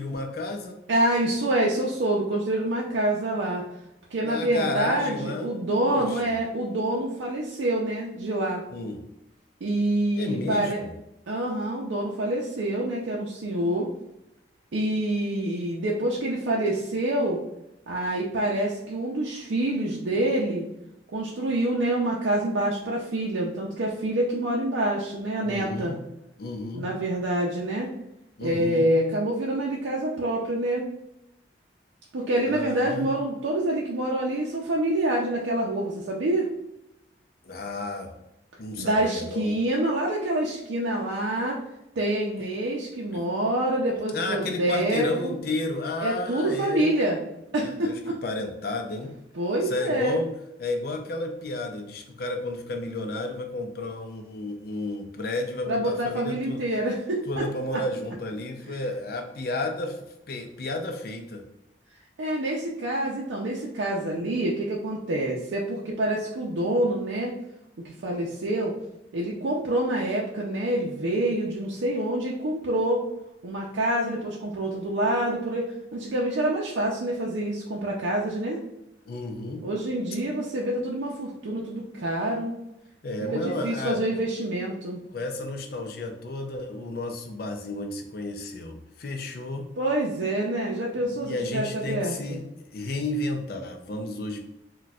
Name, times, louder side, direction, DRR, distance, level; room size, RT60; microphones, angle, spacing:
voice 1, 0.0-0.8 4.2-5.6 5.8-6.3 8.7-9.0 10.2-10.9 25.4-26.0 26.4-26.9 28.4-28.9 32.4-33.1 37.4-38.1 38.6-39.6 43.1-43.2 44.1-46.9 47.6-49.2 49.7-50.3 50.6-56.6 57.3-61.4 79.1-79.7 83.0-84.0 85.1-89.7 91.2-92.4 92.7-94.4, left 2 dB, 55° left, 4 dB, 0.5 m, -32 dB
voice 2, 0.9-3.6 4.1-8.6 9.6-10.8 11.3-13.9 14.7-17.4 17.9-20.7 21.1-26.0 26.7-27.9 28.4-30.9 32.1-36.5 38.8-41.6 42.0-45.4 46.0-47.2 47.5-48.1 49.3-50.2 55.7-57.4 58.7-58.8 62.2-67.4 67.8-68.7 69.1-73.1 73.4-75.6 75.9-78.6 79.6-82.5 83.3-85.0 89.8-92.4, right 1 dB, 80° right, -3 dB, 0.5 m, -26 dB
4.1 x 2.2 x 2.3 m, 0.86 s
head